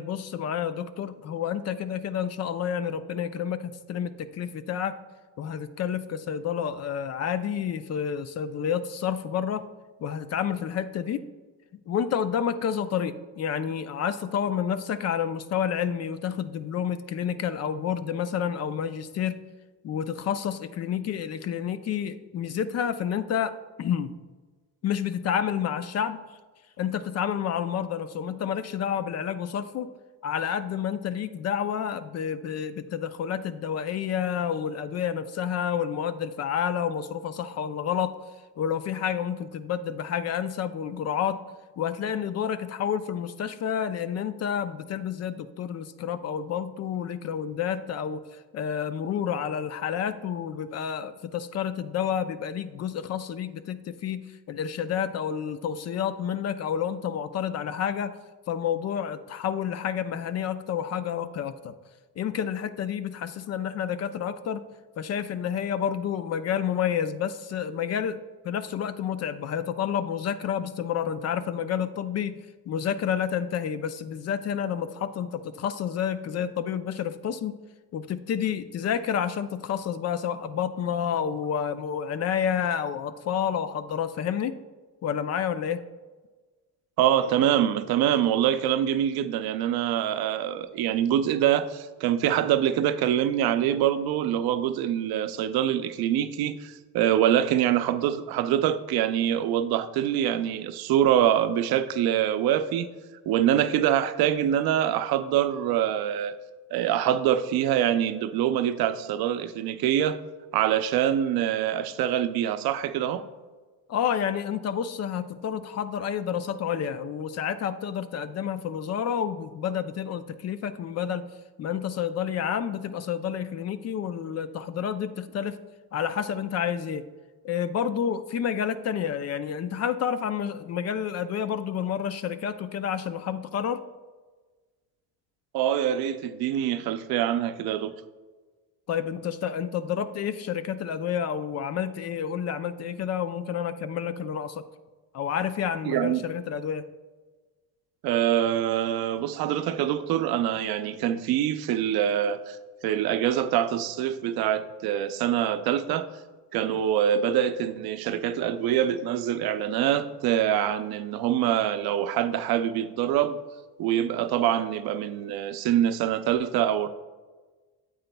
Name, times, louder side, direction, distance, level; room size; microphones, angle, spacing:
voice 1, 0.0-5.0 5.4-9.6 10.0-11.2 11.9-19.4 19.8-23.5 23.8-24.1 24.8-26.2 26.8-29.9 30.2-38.1 38.6-41.4 41.8-54.2 54.5-58.2 58.5-61.7 62.2-64.6 65.0-68.2 68.4-77.6 77.9-84.5 85.0-85.8 113.9-121.3 121.6-125.6 125.9-127.0 127.4-133.8 138.9-144.6 145.1-146.8 156.7-156.8, left 8 dB, 45° left, 0.4 m, -29 dB
voice 2, 87.0-102.9 103.3-106.4 106.7-110.2 110.5-113.2 135.5-137.9 145.9-146.2 148.0-152.6 152.8-156.1 156.5-163.4 163.8-166.9, right 10 dB, 70° right, 0.6 m, -25 dB
9.1 x 7.9 x 2.2 m
cardioid pair, 120°, 38 cm